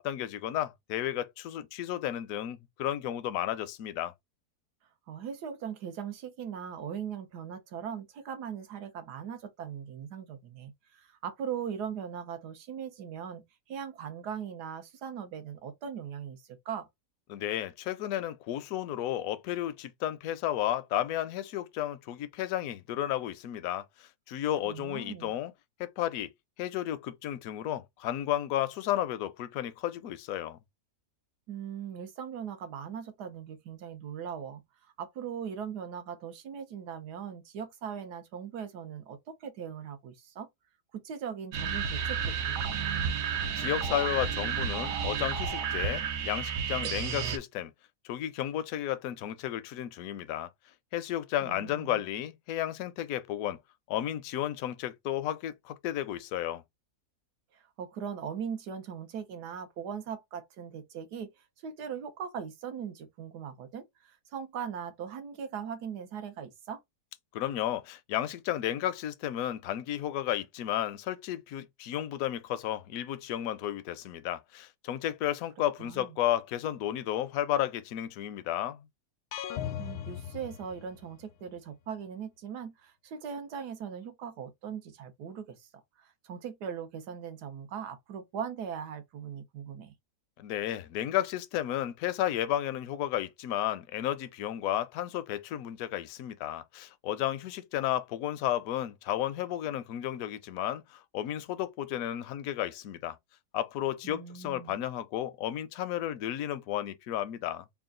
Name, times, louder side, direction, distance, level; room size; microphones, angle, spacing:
voice 1, 0.0-4.1 17.3-25.5 25.8-26.3 26.6-30.6 43.6-47.7 48.0-50.5 50.9-53.6 53.9-56.6 67.3-78.9 90.4-103.2 103.5-107.6, left 12 dB, 70° left, 0.9 m, -33 dB
voice 2, 5.1-16.9 24.6-25.3 31.5-40.5 40.9-42.8 51.4-52.0 57.5-61.3 61.6-66.8 75.8-76.1 79.8-85.7 86.0-89.9 104.0-104.8, right 7 dB, 85° right, 1.4 m, -40 dB
sound 1, 41.5-47.4, right 7 dB, 65° right, 1.0 m, -31 dB
sound 2, 79.3-81.3, left 10 dB, 90° left, 1.2 m, -38 dB
3.7 x 2.3 x 3.7 m
omnidirectional pair, 1.7 m